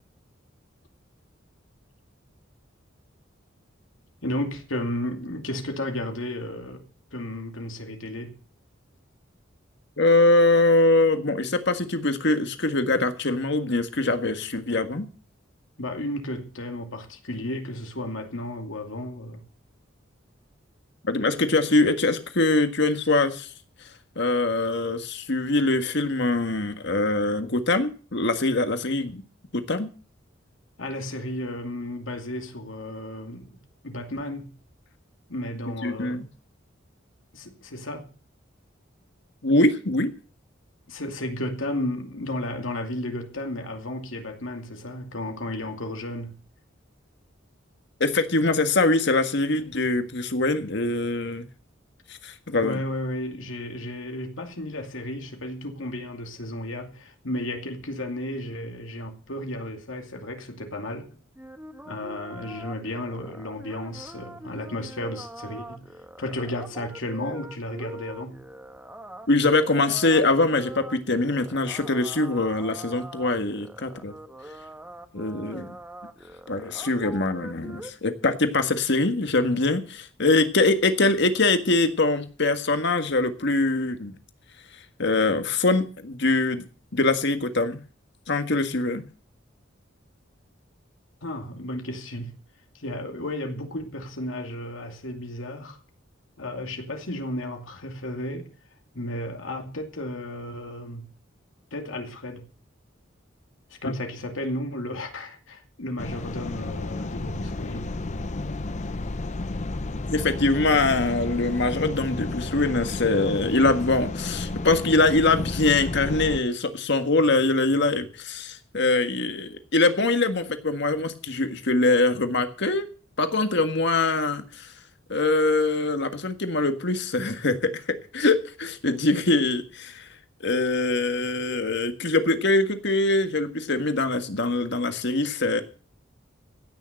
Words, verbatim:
Et donc, comme- qu'est-ce que tu as regardé euh, comme, comme série télé? Euh, bon, je ne sais pas si tu peux ce que, ce que je regarde actuellement ou bien ce que j'avais suivi avant. Bah, une que t'aimes en particulier, que ce soit maintenant ou avant. euh. Bah, dis-moi, Est-ce que tu as suivi, est-ce que tu as une fois euh, suivi le film euh, Gotham, la série, la, la série Gotham? Ah, la série euh, basée sur euh, Batman, mais dans... euh, Tu- c'est c'est ça? Oui, oui. C'est c'est Gotham, dans la, dans la ville de Gotham, mais avant qu'il y ait Batman, c'est ça? Quand, quand il est encore jeune. Effectivement, c'est ça, oui, c'est la série de Bruce Wayne. Et... Ouais, Voilà. ouais, ouais. J'ai, j'ai pas fini la série, je sais pas du tout combien de saisons il y a, mais il y a quelques années, j'ai, j'ai un peu regardé ça et c'est vrai que c'était pas mal. Euh, j'aimais bien le- l'ambiance, euh, l'atmosphère de cette série. Toi, tu regardes ça actuellement ou tu l'as regardé avant? Oui, j'avais commencé avant, mais j'ai pas pu terminer. Maintenant, je suis en train de suivre euh, la saison trois et quatre. Euh, voilà, je suis vraiment euh, impacté par cette série, j'aime bien. Et, que- et, quel, et qui a été ton personnage le plus euh, fun du, de la série Gotham quand tu le suivais? Ah, bonne question. Il y a, ouais, il y a beaucoup de personnages euh, assez bizarres. Euh, je sais pas si j'en ai un préféré, mais ah, peut-être euh, peut-être Alfred. C'est comme ça qu'il s'appelle, non? Le, le majordome euh, de Bruce Wayne. Effectivement, le majordome de Bruce Wayne, c'est, il a, bon, je pense qu'il a, il a bien incarné son, son rôle. Il, a- il, a, euh, il, il est bon, il est bon. En fait, moi, moi, ce que je, je l'ai remarqué. Par contre, moi, euh, la personne qui m'a le plus, je dirais, euh, que j'ai que, que- que j'ai le plus aimé dans la, dans, dans la série, c'est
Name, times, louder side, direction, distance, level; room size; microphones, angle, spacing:
voice 1, 4.2-6.8 7.1-8.3 15.8-19.4 30.8-33.6 33.8-34.5 35.3-36.2 37.3-38.1 40.9-46.4 52.6-61.1 61.9-65.9 66.2-68.4 91.2-92.3 92.7-95.8 96.4-98.5 98.9-101.1 101.7-102.4 103.8-107.9, left 1 dB, 90° left, 2.6 m, -33 dB
voice 2, 10.0-15.1 21.0-23.5 24.1-29.2 29.5-29.9 35.8-36.3 39.4-40.1 48.0-51.5 52.2-52.8 69.3-74.1 75.1-75.8 76.5-84.1 85.0-86.7 86.9-87.8 88.3-89.0 103.8-103.9 110.1-122.9 123.2-124.7 125.1-127.6 128.1-130.1 130.4-135.6, left 2 dB, 65° left, 1.7 m, -23 dB
sound 1, 61.4-77.9, right 1 dB, 10° right, 1.3 m, -43 dB
sound 2, 106.0-116.4, left 2 dB, 40° left, 0.7 m, -32 dB
16.0 x 6.7 x 7.7 m
head